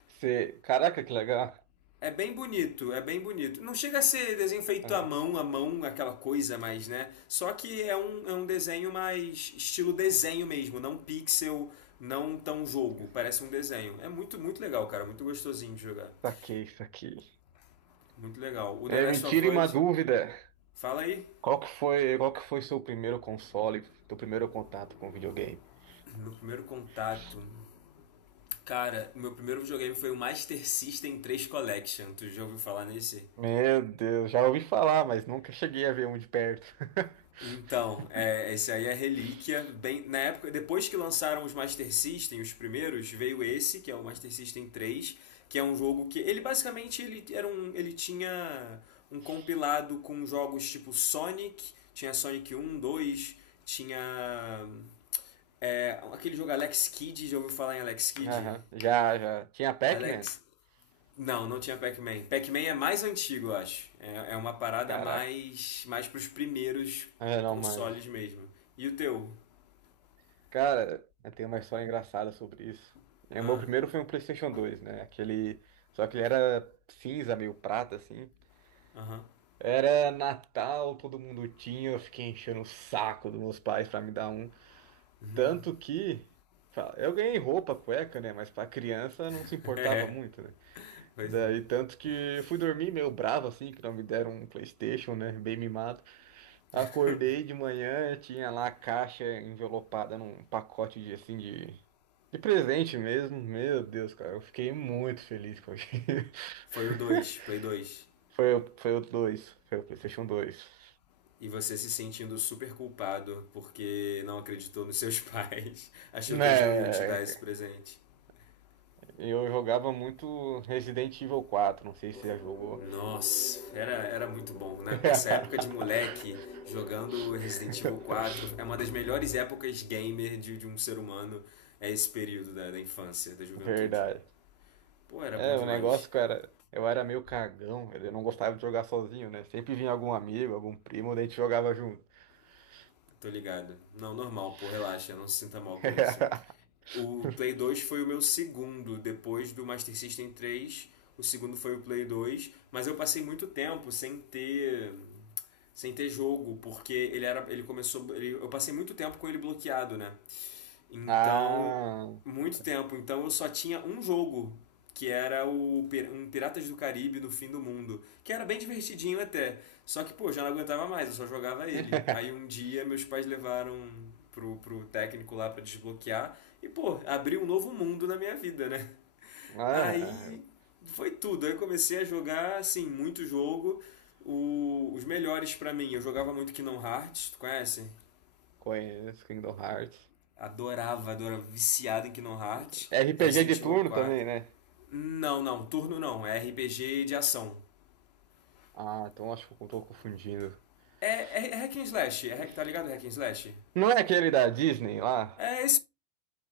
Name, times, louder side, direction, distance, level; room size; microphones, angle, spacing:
voice 1, 0.2-1.6 4.8-5.0 16.2-17.3 18.9-20.5 21.4-25.6 25.9-26.0 27.1-27.3 33.4-37.6 39.2-39.3 49.2-49.4 58.2-60.3 64.9-65.2 67.2-67.9 70.5-72.9 73.3-75.6 76.0-76.7 77.0-78.3 79.6-84.8 85.4-86.2 86.7-90.3 90.7-101.8 102.3-107.6 108.3-110.9 116.3-117.2 119.2-122.8 124.9-125.5 125.8-126.2 127.1-128.5 133.6-134.2 135.4-142.0 142.7-142.9 144.5-144.9 145.8-146.5 146.9-147.4 161.1-162.2 171.7-172.2 179.5-180.3 188.7-189.9 192.5-192.6 192.9-194.4 198.8-200.6 203.8-205.4, right 12 dB, 65° right, 0.4 m, -31 dB
voice 2, 2.0-16.1 18.2-19.7 20.8-21.3 24.9-25.5 26.1-27.6 28.7-33.3 37.4-45.2 45.5-48.8 49.1-51.7 52.0-53.3 53.7-54.9 55.6-58.6 59.9-60.3 61.2-67.1 67.5-68.5 68.8-69.4 73.4-73.7 74.5-74.6 78.9-79.2 85.2-85.6 89.3-90.2 90.8-91.5 92.1-92.2 96.7-97.2 106.7-108.0 111.4-117.9 122.8-126.4 126.7-131.4 131.8-134.0 135.1-136.0 143.2-146.0 146.9-150.9 151.2-155.2 155.8-161.8 162.3-164.6 165.0-174.1 174.4-179.0 179.2-180.5 180.8-184.0 184.2-187.9 190.4-192.9 193.2-194.1 194.9-197.6 201.0-203.5 205.4-205.8, left 10 dB, 75° left, 0.6 m, -34 dB
sound 1, 122.1-129.4, left 5 dB, 20° left, 0.7 m, -45 dB
4.9 x 2.0 x 3.8 m
hypercardioid pair, 105°, 21 cm